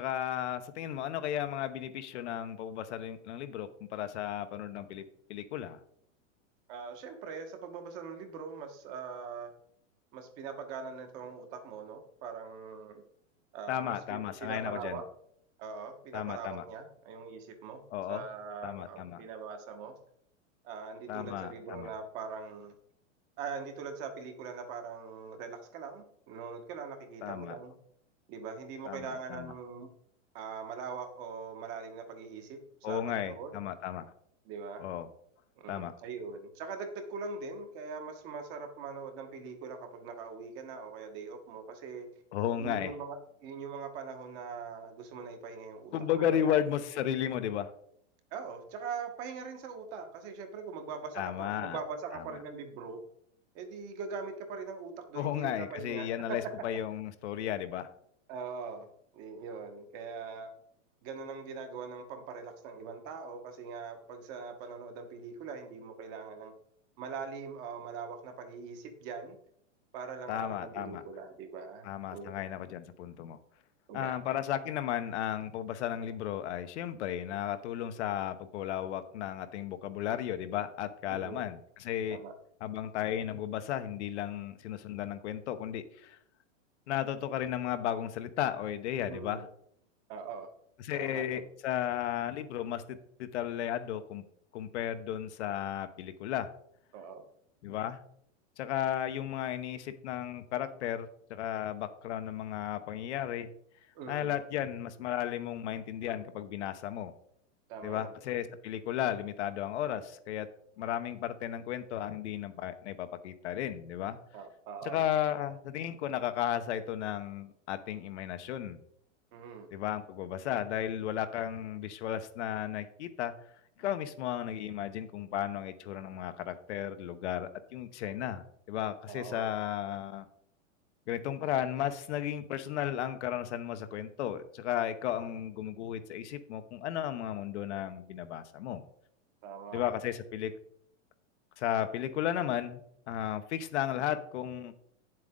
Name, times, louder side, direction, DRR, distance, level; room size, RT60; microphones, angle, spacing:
voice 1, 0.0-5.0 5.3-5.8 13.7-15.0 16.1-16.6 17.9-18.2 18.6-19.2 21.1-21.9 27.2-27.6 28.9-29.5 32.8-34.1 34.8-35.1 35.7-35.9 42.3-42.9 45.9-47.7 51.2-51.8 52.1-52.2 55.1-57.9 70.3-71.0 71.8-73.4 73.9-82.2 82.6-86.2 86.9-89.4 90.8-94.2 94.5-96.5 97.6-98.0 98.6-103.5 104.1-107.1 107.8-110.5 110.8-114.2 114.8-118.8 119.7-123.3 123.8-130.3 131.1-138.8 139.7-140.5 141.6-142.8 143.1-144.7, left 11 dB, 60° left, 10 dB, 0.9 m, -34 dB
voice 2, 6.7-9.5 10.1-13.0 13.5-15.0 15.6-17.8 18.1-20.0 20.6-22.7 23.4-27.8 28.3-29.9 30.3-33.5 34.4-34.9 35.6-42.1 42.6-46.6 48.3-53.0 53.5-56.4 58.3-58.9 59.1-60.5 61.0-66.5 67.0-69.4 69.9-72.3 73.9-74.2 81.1-81.5 82.1-82.3 89.1-89.5 90.1-90.5 90.9-91.5 96.9-97.2 103.9-104.3 107.7-108.2 114.3-115.0 119.3-119.7 129.1-129.5 139.4-139.8, right 5 dB, 35° right, 5 dB, 1.4 m, -42 dB
8.8 x 7.6 x 3.7 m, 0.68 s
supercardioid pair, 150°, 38 cm